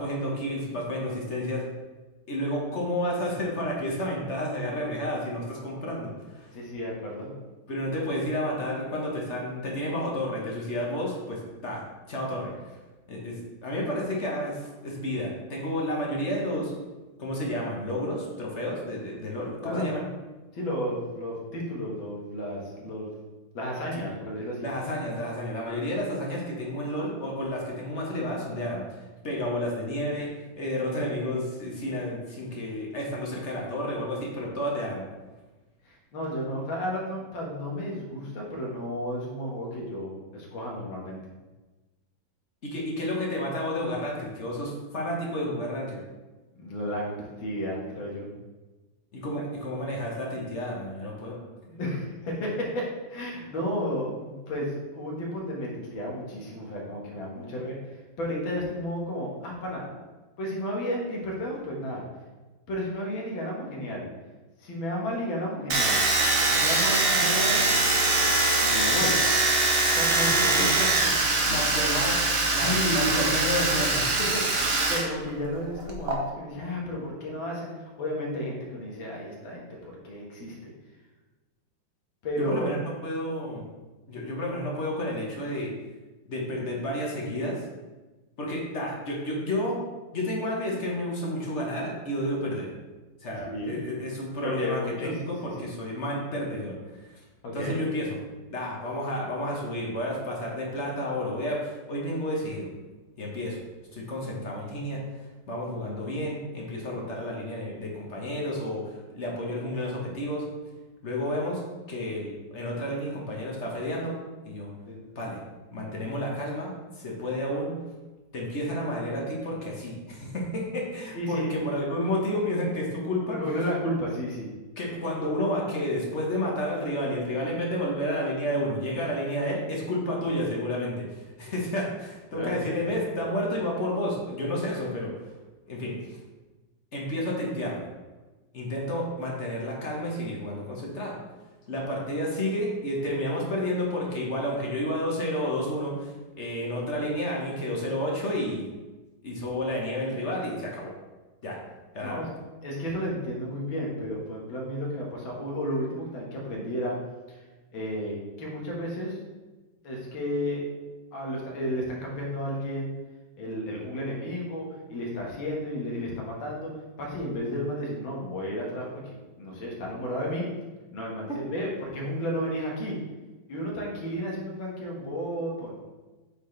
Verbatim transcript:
cogiendo kills, vas cogiendo asistencias. Y luego, ¿cómo vas a hacer para que esa ventaja se vea reflejada si no estás comprando? Sí, sí, de acuerdo. Pero no te puedes ir a matar cuando te están, te tienen bajo torre, te suicidas vos, pues ta, chao torre. Es- es- a mí me parece que ah, es, es vida. Tengo la mayoría de los, ¿cómo se llaman? Logros, trofeos de, de, de LOL. ¿Cómo se Ajá. llaman? Sí, los, los títulos, los, las, los, las hazañas, por decirlo Las así. hazañas, las hazañas. La mayoría de las hazañas que tengo en LOL o con las que tengo más elevadas son de armas. Pega bolas de nieve, eh, derrota enemigos eh, sin, sin que estando cerca de la torre o algo así, pero todas de armas. No, yo no, o sea, ahora no, o sea, no me disgusta, pero no es un juego que yo escoja normalmente. ¿Y qué, y qué es lo que te mata a vos de jugar Ranked? Que vos sos fanático de jugar Ranked. La competitividad, creo yo. ¿Y cómo, y cómo manejas la tilteada? Yo no puedo. No, pues hubo un tiempo donde me tilteaba muchísimo, o sea, como que me da mucha rabia. Pero ahorita ya es como, como, ah, para, pues si me va bien y perdemos, pues nada. Pero si me va bien y ganamos, genial. Si me va mal y ganamos, genial. Si me va mal y perdemos, mejor. Porque me gusta la forma, ay, la forma de pero que ya no es como antes, que dije, ah, pero ¿por qué no hacen? Obviamente hay gente que me dice, ay, esta gente, ¿por qué existe? Yo por lo Pero, menos no puedo, yo, yo por lo menos no puedo con el hecho de, de perder varias seguidas, porque ta, yo, yo, yo, yo tengo algo y es que me gusta mucho ganar y odio perder. O sea, e- sí, e- es un creo que problema que muchos, tengo sí, sí. porque soy mal perdedor. Ok, Entonces yo empiezo, da, vamos a, vamos a subir, voy a pasar de plata a oro, voy a- hoy vengo decidido y empiezo, estoy concentrado en línea, vamos jugando bien, empiezo a rotar a la línea de, de compañeros o le apoyo alguno de los objetivos, luego vemos que en otra línea mi compañero está fedeando y yo, sí. vale, mantenemos la calma, se puede aún, te empiezan a madrear a ti porque así, Sí, porque sí, por algún motivo piensan que es tu culpa, por poner la culpa, sí, sí. que cuando uno va que después de matar al rival y el rival en vez de volver a la línea de uno llega a la línea de él, es culpa tuya seguramente. O sea, toca Claro. decirle, ves, está muerto y va por vos. Yo no sé eso, pero en fin, empiezo a tentear. Intento mantener la calma y seguir jugando concentrado. La partida sigue y terminamos perdiendo porque igual aunque yo iba dos cero o dos uno, eh, en otra línea alguien quedó cero ocho y hizo bola de nieve el rival y se acabó. Ya, No, ganamos. es, es que eso lo entiendo muy bien, pero por ejemplo a mí lo que me ha pasado, o, o lo último también que aprendí era eh, que muchas veces es que ah, lo está- eh, le están cambiando a alguien el, el jungla enemigo y le está haciendo y le, y le está matando. Pasa y en vez del man decir, no, voy a ir atrás porque, no sé, está enamorado de mí, no, el man dice, ve, ¿por qué jungla no venís aquí? Y uno tranquilina haciendo un gank en bot,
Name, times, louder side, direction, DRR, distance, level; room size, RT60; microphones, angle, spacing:
voice 1, 0.0-1.6 2.3-6.5 7.7-11.8 12.1-12.5 13.1-13.3 13.6-16.7 17.2-20.0 24.6-30.3 30.6-35.0 42.6-46.0 49.1-51.4 70.8-70.9 71.5-72.2 72.5-74.1 82.4-83.6 84.1-85.7 86.3-87.6 88.4-89.8 90.1-92.7 93.2-97.2 97.5-98.2 98.5-102.7 103.2-103.6 103.9-105.0 105.5-110.5 111.0-111.6 111.9-114.2 114.4-114.7 115.1-115.4 115.7-117.7 118.3-123.4 124.8-135.1 135.7-136.0 136.9-137.8 138.5-141.1 141.7-148.7 149.2-150.9 151.4-151.6 151.9-152.2, left 1 dB, 45° left, -2 dB, 1.2 m, -31 dB
voice 2, 6.5-7.3 19.6-19.9 20.5-23.1 23.5-24.7 35.9-41.2 46.6-48.3 51.6-57.8 58.2-59.9 60.4-62.0 62.7-64.1 64.6-66.0 66.5-67.7 68.1-68.3 68.6-69.4 69.9-70.7 71.5-71.7 72.6-73.1 74.5-80.7 82.2-82.7 93.5-93.8 94.4-95.1 95.4-95.6 97.4-97.8 114.9-115.0 121.1-121.5 123.3-124.5 132.3-132.9 152.0-152.3 152.6-157.0 157.3-157.4 157.7-159.2 159.8-160.6 161.1-162.9 163.4-166.7 167.0-170.5 170.9-173.0 173.5-175.8, equal, 85° left, -2 dB, 2.2 m, -32 dB
Domestic sounds home sounds, 65.7-75.0 75.3-76.1, right 2 dB, 50° right, 1.2 m, -23 dB
8.1 x 4.2 x 3.2 m, 1.2 s
omnidirectional pair, 2.1 m